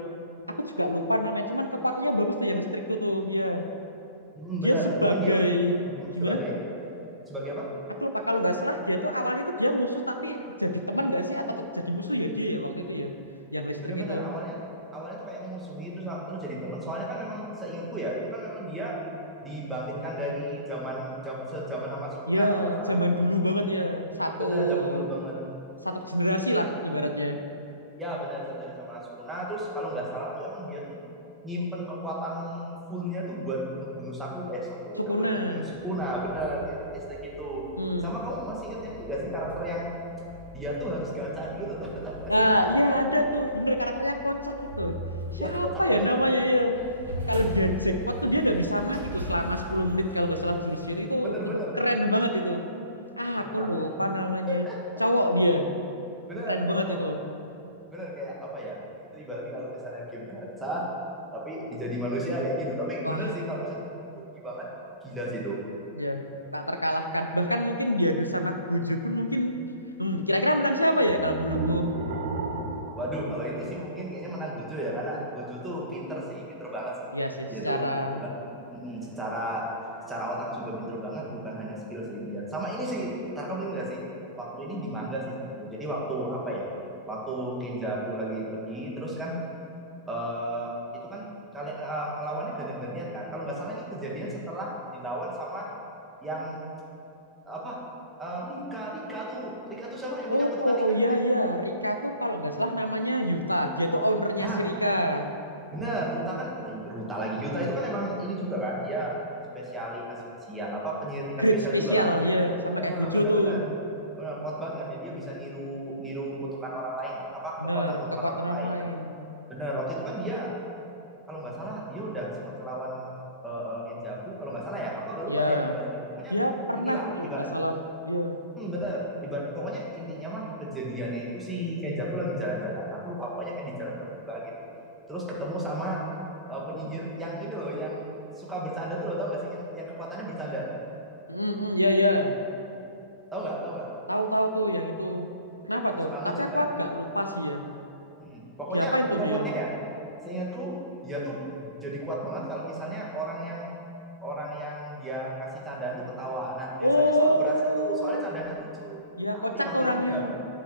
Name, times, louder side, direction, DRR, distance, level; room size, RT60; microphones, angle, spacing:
voice 1, 0.5-3.7 4.6-5.8 6.2-6.4 8.0-13.1 13.5-14.3 22.3-25.1 25.8-27.4 35.0-35.7 37.8-38.1 42.3-45.0 45.4-46.8 47.2-51.4 51.8-52.6 53.2-54.7 55.0-55.7 56.5-57.2 63.0-63.2 66.0-66.2 66.5-69.5 70.0-71.9 77.1-78.2 100.3-105.3 111.4-113.6 117.6-119.1 125.3-125.7 126.3-127.8 128.0-128.4 141.3-142.3 144.1-145.3 145.7-147.6 148.7-149.4 156.8-158.2 159.2-160.3, equal, 90° left, 6 dB, 0.3 m, -26 dB
voice 2, 4.3-5.4 5.9-6.5 7.3-7.6 13.8-14.6 14.9-18.9 19.4-22.9 24.4-25.4 28.0-31.0 31.4-37.6 38.0-39.9 40.5-42.5 45.3-46.1 51.2-51.8 53.4-53.8 54.5-54.8 56.3-57.0 57.9-58.8 59.1-60.9 61.3-63.8 64.1-64.7 65.0-65.6 73.0-77.1 77.5-77.8 78.1-78.2 78.7-79.6 80.1-83.1 83.3-84.0 84.4-86.7 87.1-89.4 90.1-91.3 91.5-95.7 96.2-96.6 97.4-97.8 98.2-100.7 104.4-104.6 105.7-112.1 112.8-113.6 114.2-118.8 119.5-120.5 121.3-123.1 123.4-125.9 126.2-126.3 126.7-127.5 128.5-134.7 135.1-136.0 136.5-138.1 138.3-140.7 143.3-143.9 146.1-146.6 148.2-149.7 150.2-150.7 151.0-153.7 154.2-156.9 157.2-159.0 159.3-160.4, right 1 dB, 10° right, -5 dB, 1.4 m, -33 dB
sound 1, 35.7-51.1, right 1 dB, 75° right, 0.8 m, -40 dB
sound 2, 71.1-74.2, right 3 dB, 50° right, 0.5 m, -33 dB
10.5 x 3.7 x 3.1 m, 2.7 s
figure-of-eight pair, 90°, 0 cm